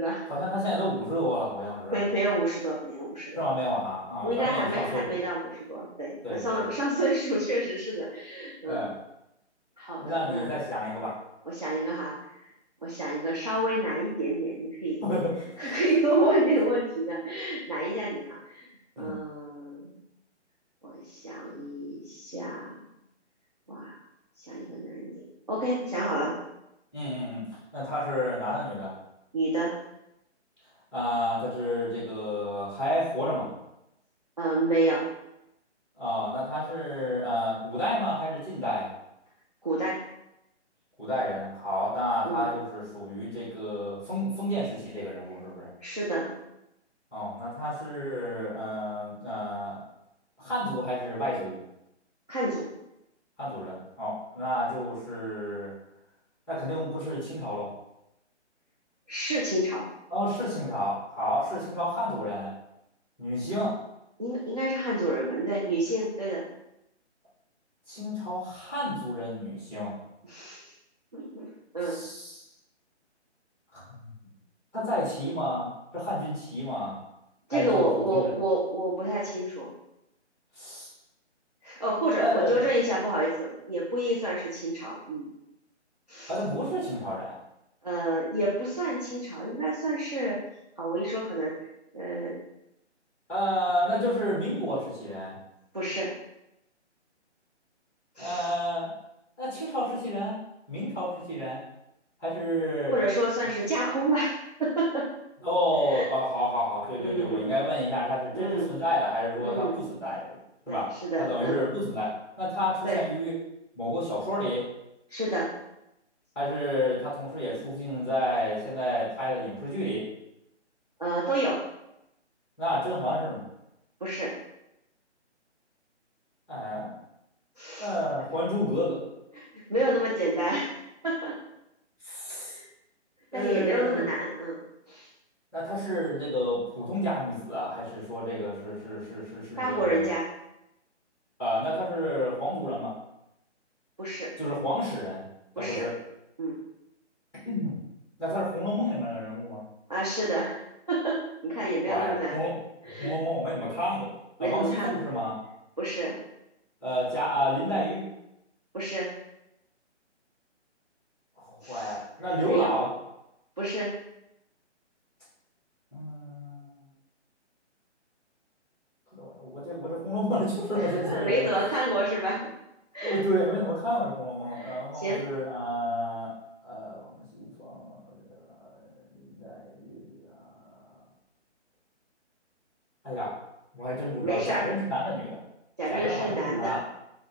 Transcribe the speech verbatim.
对吧？好像它现在都五十多了，好像是。没没有五十多，没有五十多。是吗？没有哈，啊，应该还没还没到五十多，对，对上上岁数确实是的。对。好的。那你再想一个吧。我想一个哈，我想一个稍微难一点点，你可以可以多问点问题的，难一下你啊。嗯，我想一下，哇，想一个难一点。OK， 想好了。嗯嗯嗯，那他是男的女的？女的。啊，他是这个还活着吗？嗯，没有。啊，那他是呃古代吗？还是近代？古代。古代人，好，那他就是属于这个封封建时期这个人物，是不是？是的。哦，那他是呃呃汉族还是外族？汉族。汉族人，哦，那就是那肯定不是清朝喽。是清朝。哦，是清朝，好，是清朝汉族人，女性。应应该是汉族人吧？对，女性，对的。清朝汉族人女性。嗯。他在旗吗？是汉军旗吗？这个我我我我不太清楚。哦，或者我纠正一下，不好意思，也不一定算是清朝，嗯。呃，不是清朝人。呃，也不算清朝，应该算是，好，我一说可能，呃。呃，那就是民国时期人。不是。呃，那清朝时期人？明朝时期人？还是？或者说算是架空吧。哦，哦，好好好，对对对，我应该问一下，它是真实存在的，还是说它不存在的，是吧？是的。它等于是不存在。那它出现于某个小说里？是的。还是它同时也出现在现在拍的影视剧里？呃，都有。那甄嬛是吗？不是。哎，呃，《还珠格格》。没有那么简单。但是也没有那么难，嗯。那她是这个普通家女子啊，还是说这个是是是是是？大户人家。啊，那她是皇族人吗？不是。就是皇室人。不是。嗯。那她是《红楼梦》里面的人物吗？啊，是的。你看也没有那么难。红楼梦我没怎么看过。那王熙凤是吗？不是。呃，贾啊林黛玉。不是。坏了，那刘姥。不是。嗯。我这我这《红楼梦》就是没怎么看过是吧？对对，没怎么看过这《红楼梦》，然后是啊呃王熙凤、林黛玉啊。哎呀，我还真不知道。贾珍是男的女的？贾珍是男的。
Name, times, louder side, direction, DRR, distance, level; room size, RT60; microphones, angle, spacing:
voice 1, 0.3-2.0 3.3-5.2 6.2-6.7 8.7-8.9 10.0-11.1 15.0-15.5 19.0-19.1 26.9-27.5 27.7-28.9 30.9-33.5 36.0-38.9 41.0-45.7 47.1-49.8 50.4-51.6 53.4-55.7 56.5-57.7 60.1-62.5 63.2-63.7 67.9-69.9 71.8-72.4 73.7-74.1 74.7-77.0 77.5-78.3 80.5-80.9 82.2-82.7 86.3-87.3 93.3-95.3 98.2-98.9 99.4-100.3 100.7-101.6 102.2-102.9 105.4-110.4 110.7-110.9 111.2-112.1 112.4-113.3 113.7-114.6 116.3-120.0 122.6-123.4 126.5-126.9 127.8-129.0 132.0-132.6 133.3-134.1 135.5-140.1 141.4-142.9 144.4-145.2 145.6-145.9 147.4-147.8 148.2-149.6 151.9-152.5 152.8-154.1 154.4-155.4 156.8-158.0 161.4-162.9 165.9-166.7 169.1-171.5 173.0-176.3 176.6-178.4 179.1-180.1 180.4-180.5 183.0-183.3 183.7-185.4 185.9-186.8, equal, 5° left, -10 dB, 1.0 m, -30 dB
voice 2, 1.9-3.4 4.2-8.9 9.8-10.5 11.5-12.2 12.8-15.0 15.6-18.7 19.0-20.0 20.8-22.8 23.7-24.0 24.4-25.1 25.5-26.4 29.3-29.8 34.4-35.1 39.6-40.0 42.2-42.5 45.8-46.3 52.3-52.7 59.1-59.9 64.2-66.4 70.2-70.7 71.1-71.5 71.7-72.0 77.5-79.7 81.6-85.3 86.1-86.3 87.8-90.4 90.8-91.7 91.9-92.4 95.7-96.1 98.2-98.5 102.9-105.1 105.8-106.0 107.0-107.5 108.3-108.8 109.4-109.8 110.7-111.6 112.8-113.0 115.1-115.5 121.0-121.6 124.0-124.4 127.6-127.9 129.3-130.8 131.0-131.4 132.4-132.6 133.3-134.6 134.9-135.1 139.6-140.3 144.0-144.3 145.6-145.9 146.4-146.6 149.9-150.6 150.9-152.4 152.8-153.1 154.4-155.0 155.8-156.2 158.7-159.1 161.6-162.0 162.5-162.8 163.6-163.9 170.8-172.4 172.9-173.2 174.5-175.2 184.2-184.8 185.8-186.8, right 1 dB, 35° right, -7 dB, 0.4 m, -29 dB
3.7 x 2.2 x 2.5 m, 0.86 s
figure-of-eight pair, 145°, 35 cm